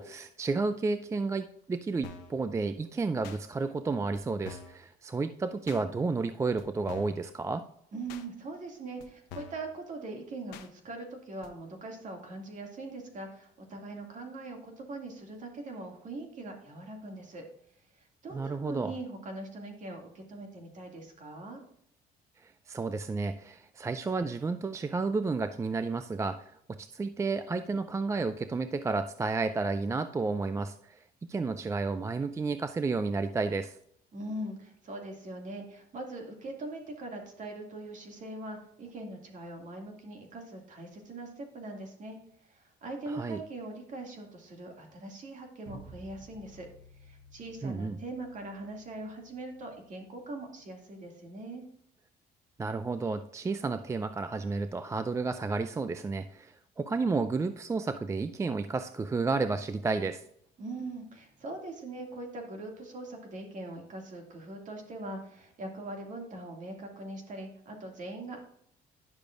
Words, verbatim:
違う経験ができる一方で、意見がぶつかることもありそうです。そういった時はどう乗り越えることが多いですか？うん、そうですね。こういったことで意見がぶつかるときはもどかしさを感じやすいんですが、お互いの考えを言葉にするだけでも雰囲気が和らぐんです。どんななるほど。風に他の人の意見を受け止めてみたいですか？そうですね。最初は自分と違う部分が気になりますが、落ち着いて相手の考えを受け止めてから伝え合えたらいいなと思います。意見の違いを前向きに活かせるようになりたいです。うん、そうですよね。まず受け止めてから伝えるという姿勢は意見の違いを前向きに生かす大切なステップなんですね。相手のはい。背景を理解しようとする新しい発見も増えやすいんです。小さなうんうん。テーマから話し合いを始めると意見交換もしやすいですね。なるほど。小さなテーマから始めるとハードルが下がりそうですね。他にもグループ創作で意見を活かす工夫があれば知りたいです。うん、そうですね。こういったグループ創作で意見を生かす工夫としては、役割分担を明確にしたり、あと全員が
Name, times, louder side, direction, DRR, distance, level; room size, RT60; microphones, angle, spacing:
voice 1, 0.0-7.7 18.3-18.9 22.4-33.8 43.1-43.4 47.6-48.0 52.6-60.2, right 4 dB, 15° right, 11 dB, 0.4 m, -32 dB
sound 1, 2.0-2.4 3.2-3.4 4.1-4.2 4.4-4.8 5.7-5.8 6.6-6.7 6.9-7.2 8.1-8.3 9.0-9.1 9.3-9.7 10.5-10.7 11.4-11.5, left 7 dB, 90° left, 0.8 m, -46 dB
voice 2, 7.9-21.6 34.1-42.2 42.4-46.7 46.9-51.6 60.6-68.4, right 2 dB, 50° right, 2 dB, 2.2 m, -42 dB
sound 2, 45.7-50.7, right 1 dB, 65° right, 3.4 m, -54 dB
10.5 x 6.7 x 2.5 m, 0.70 s
cardioid pair, 110°, 17 cm